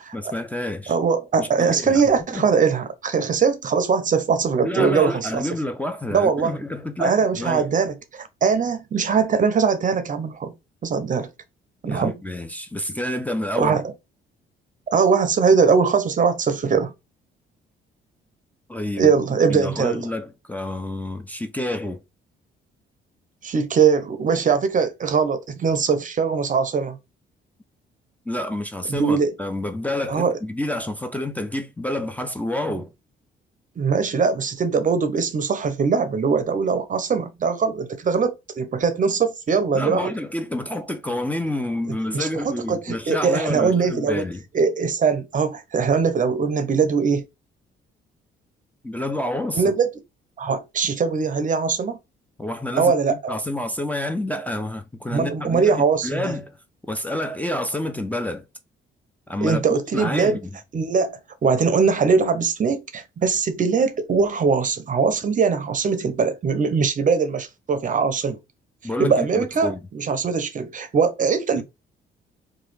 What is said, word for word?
ما سمعتهاش. أو عسكري هي اخر واحده قالها، خ- خسرت خلاص واحد صفر واحد صفر، جبت لا الجوله لا، خلصت اجيب واحد صفر. لك لا واحده، والله انت انا بتتلكك مش معايا. هعديها لك، انا مش هعديها، انا مش عايز اعديها لك يا عم، انا حر، مش عايز اعديها لك، انا يا عم حر. ماشي، بس كده نبدا من الاول. واحد، اه واحد صفر هيبدا الاول خالص، بس انا واحد صفر كده. طيب يلا ابدا ممكن انت اقول يلا. لك آه شيكاغو. شيكاغو ماشي، على فكره غلط، اتنين صفر، شيكاغو مش عاصمه. لا مش دي عاصمه، ولا. أنا ببدا لك اسم اه جديد عشان خاطر انت تجيب بلد بحرف الواو. ماشي، لا بس تبدا برضه باسم صح في اللعبه، اللي هو دوله وعاصمه، ده غلط، انت كده غلط، يبقى كده اتنين صفر، يلا لا اللي بقول بعده. لك إيه، انت بتحط القوانين مش بمزاجك بحط قد... وبتمشيها إيه، عليا احنا وانا مش قلنا ايه في واخد الاول؟ بالي. إيه استنى اهو، احنا قلنا في الاول، قلنا بلاد وايه؟ بلاد قلنا وعواصم. بلاد. اهو شيكاغو دي هل هي عاصمه؟ هو احنا اه لازم ولا نجيب لا؟ عاصمة عاصمة يعني؟ لا، ما كنا امال هنلعب أمال ايه لعبة عواصم دي؟ بلاد واسألك ايه عاصمة البلد، اما لو انت قلت اسم لي بلاد. عادي. لا وبعدين قلنا هنلعب سنيك، بس بلاد وعواصم، عواصم دي انا عاصمه البلد، م م- مش البلد المشهوره في عاصمه. بقول لك يبقى انت امريكا بتخم. مش عاصمتها شيكاغو، و- انت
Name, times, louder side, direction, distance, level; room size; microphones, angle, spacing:
voice 1, 0.1-0.9 1.4-2.0 2.3-2.5 4.6-7.6 11.8-13.8 18.7-19.1 19.5-22.0 28.3-32.9 39.7-44.4 48.8-49.7 52.4-56.6 56.9-58.4 59.3-60.5 68.8-69.8 71.6-71.7, left 1 dB, 10° left, 0.5 m, -28 dB
voice 2, 0.9-5.5 6.1-6.6 7.0-10.5 10.8-11.3 11.8-12.1 13.6-13.9 14.9-16.9 19.0-20.1 23.4-27.0 28.9-29.3 30.1-30.3 33.8-40.1 41.9-44.2 44.5-47.2 49.6-49.9 50.4-52.0 52.7-53.3 55.1-56.4 59.4-60.4 60.7-68.4 69.0-71.6, right 5 dB, 40° right, 0.6 m, -21 dB
2.9 x 2.3 x 3.2 m
cardioid pair, 90°, 20 cm